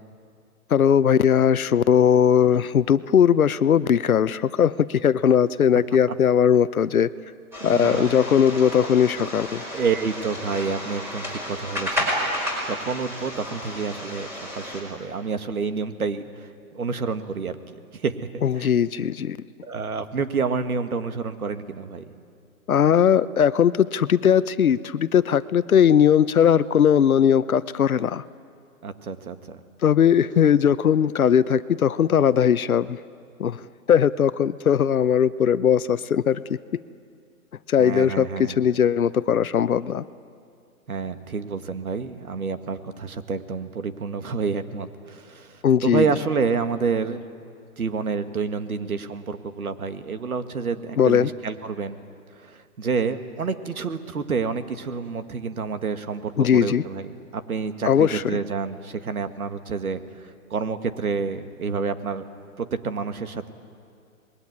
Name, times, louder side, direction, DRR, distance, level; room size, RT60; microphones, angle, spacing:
voice 1, 0.7-7.1 7.6-9.6 18.4-19.4 22.7-28.2 29.8-33.0 33.4-33.6 33.9-36.8 37.7-40.0 45.6-46.1 51.0-51.3 56.4-56.8 57.9-58.2, left 8 dB, 70° left, 15 dB, 0.9 m, -19 dB
sound 1, 7.5-14.8, equal, 5° right, 5.0 m, -32 dB
voice 2, 7.6-8.2 9.7-12.1 12.6-17.6 17.9-18.7 19.6-22.0 28.8-29.6 37.8-38.6 40.9-47.2 47.8-52.0 52.4-62.3 62.6-63.5, right 5 dB, 75° right, 9 dB, 2.1 m, -29 dB
25.0 x 21.0 x 9.6 m, 2.4 s
hypercardioid pair, 155°, 44 cm